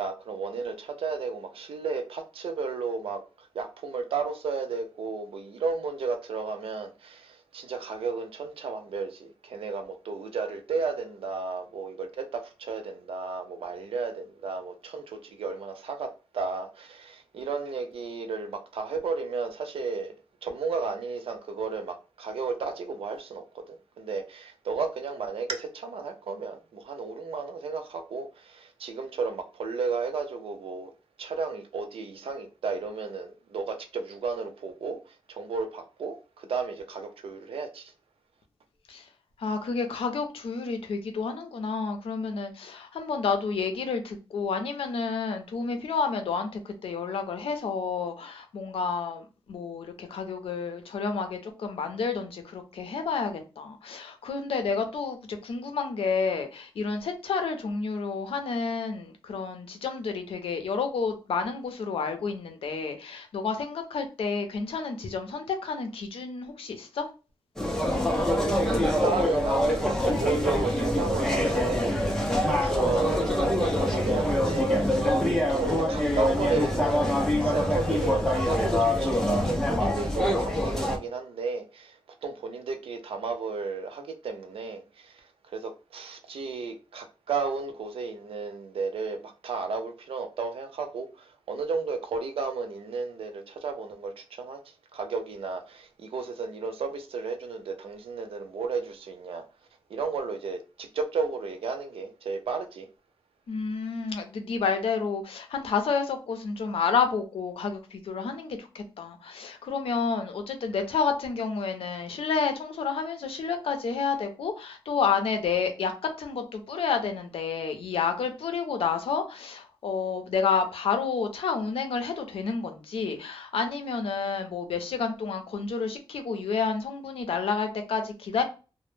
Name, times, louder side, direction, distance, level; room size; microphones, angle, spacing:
voice 1, 0.0-20.2 20.4-23.6 24.0-30.9 31.2-37.9 68.8-71.9 72.6-75.1 75.5-85.3 85.5-94.6 94.9-99.4 99.9-102.9, right 4 dB, 85° right, 0.5 m, -33 dB
voice 2, 39.4-67.1 103.5-115.9 116.2-128.4, left 5 dB, 80° left, 0.5 m, -30 dB
sound 1, 67.6-81.0, left 1 dB, 5° left, 0.5 m, -25 dB
2.1 x 2.0 x 3.1 m
wide cardioid pair, 140°, 9 cm